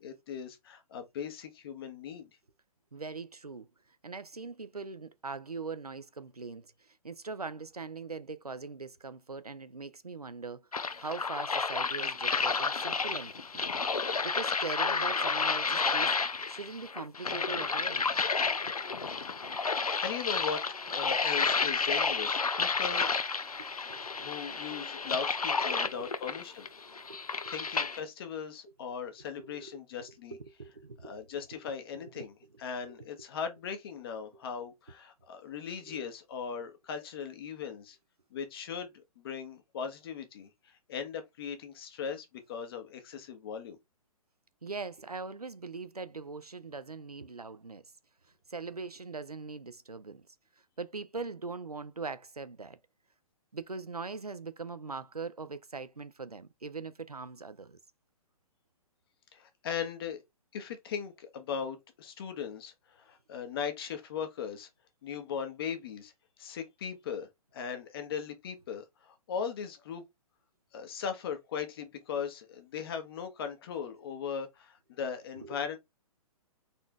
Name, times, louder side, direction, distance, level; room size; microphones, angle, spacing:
voice 1, 0.0-2.3 19.1-19.5 20.0-23.1 23.8-26.7 27.5-30.4 31.0-32.3 32.6-38.0 38.3-43.8 59.3-60.2 60.5-64.7 65.0-66.1 66.4-70.0 70.7-75.8, left 7 dB, 40° left, 1.2 m, -39 dB
voice 2, 2.9-3.7 4.0-13.7 14.2-16.2 16.5-18.1 23.6-24.8 25.7-26.1 27.1-27.2 29.4-29.8 30.3-31.2 31.5-31.6 32.0-32.3 35.9-36.0 44.6-47.9 48.5-50.3 50.8-52.8 53.5-57.8 75.4-75.6, right 4 dB, 85° right, 0.6 m, -41 dB
sound 1, 10.7-28.0, left 4 dB, 75° left, 0.7 m, -31 dB
4.0 x 3.4 x 3.7 m
figure-of-eight pair, 125°, 19 cm